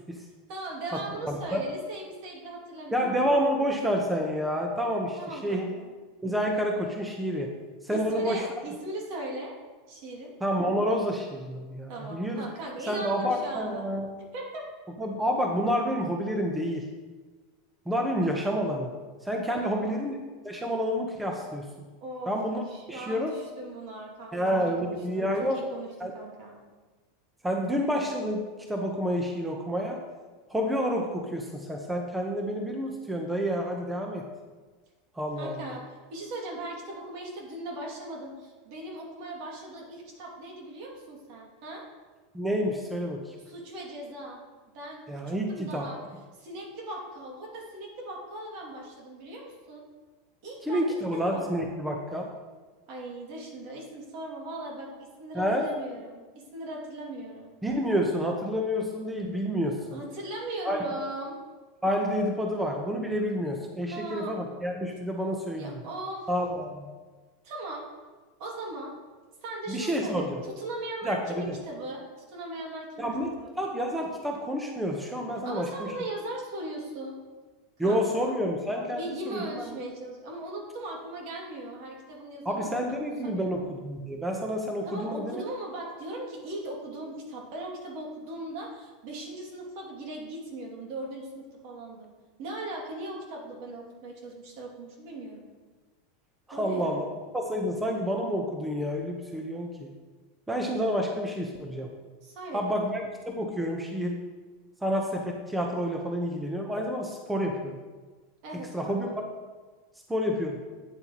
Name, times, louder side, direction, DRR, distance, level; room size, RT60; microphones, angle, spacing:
voice 1, 0.5-3.2 5.2-5.9 7.9-9.5 9.9-10.3 11.9-13.9 14.3-14.6 19.6-20.0 22.0-22.3 22.7-26.6 35.4-41.8 43.5-44.4 44.7-46.0 46.4-49.8 50.4-50.8 51.3-51.4 52.9-57.6 59.9-61.4 63.9-64.4 65.5-66.3 67.4-67.9 68.4-68.9 69.4-73.5 75.4-77.2 77.8-78.4 79.0-82.8 83.0-83.6 84.8-92.1 92.4-95.4 96.5-97.0 102.2-102.8 108.4-109.1, right 1 dB, 60° right, -1 dB, 2.4 m, -39 dB
voice 2, 1.3-1.6 2.9-5.7 6.2-7.5 7.8-8.4 10.4-12.5 12.9-14.1 15.0-16.9 17.9-18.9 19.2-20.2 20.4-21.7 22.3-22.6 22.9-23.3 24.3-25.6 26.0-26.1 27.4-30.0 30.5-34.2 35.2-35.6 42.3-43.3 45.1-45.8 50.6-52.3 55.3-55.7 57.6-59.8 60.7-60.8 61.8-65.8 66.3-66.9 69.7-70.4 71.0-71.6 73.0-73.3 73.6-75.9 77.8-79.7 82.4-85.4 96.5-97.1 97.3-99.9 100.5-101.9 102.5-104.2 104.8-107.8 108.7-109.1 110.1-110.6, equal, 10° right, 1 dB, 1.0 m, -29 dB
8.9 x 7.6 x 3.0 m, 1.3 s
supercardioid pair, 115°, 0 cm